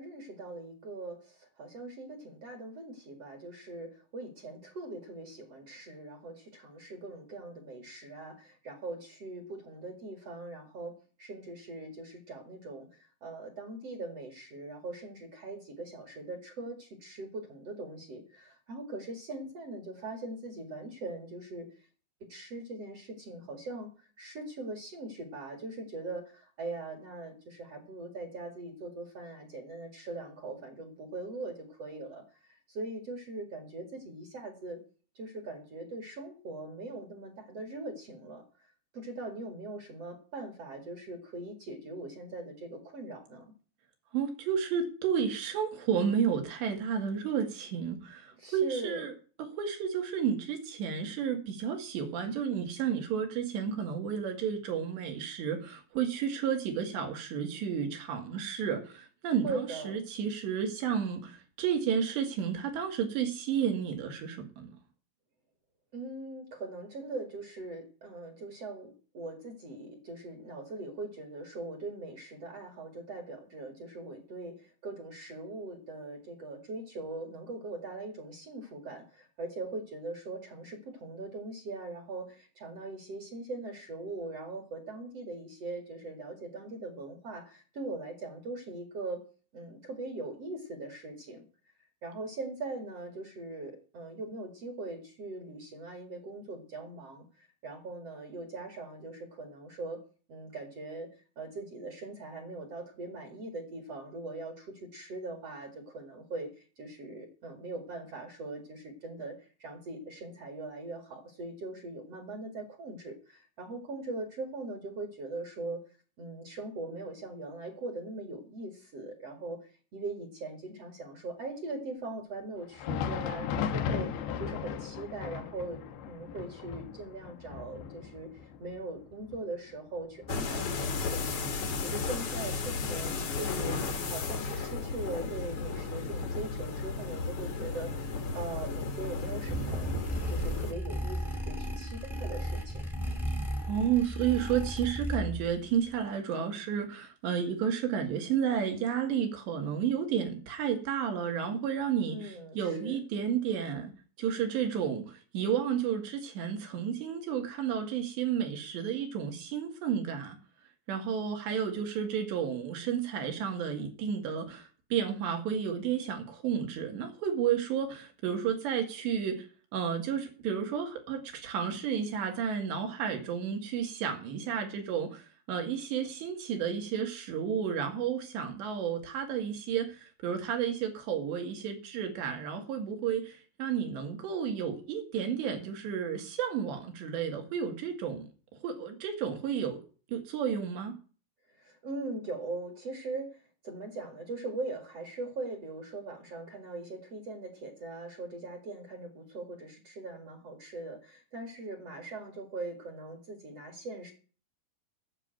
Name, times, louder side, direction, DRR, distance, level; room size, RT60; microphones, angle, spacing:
voice 1, 0.0-21.9 22.2-34.8 35.1-38.4 38.9-43.5 48.4-49.0 59.4-60.0 65.9-89.2 89.5-91.4 92.0-100.0 100.3-101.1 101.4-115.8 116.2-125.8 126.1-139.9 140.3-142.9 152.1-153.0 191.5-204.1, right 2 dB, 45° right, 5 dB, 2.4 m, -41 dB
voice 2, 44.1-49.1 49.4-64.8 143.7-153.9 154.2-160.4 160.9-169.4 169.7-188.3 188.6-189.8 190.1-190.9, right 8 dB, 75° right, 5 dB, 4.2 m, -32 dB
Thunder, 122.6-132.1 132.4-132.6 133.3-133.5 134.4-134.5, left 7 dB, 75° left, 2.5 m, -37 dB
sound 1, 130.3-140.7, left 4 dB, 55° left, 1.6 m, -34 dB
sound 2, 139.5-145.5, equal, ahead, 1.2 m, -34 dB
9.9 x 7.2 x 9.1 m, 0.38 s
omnidirectional pair, 5.1 m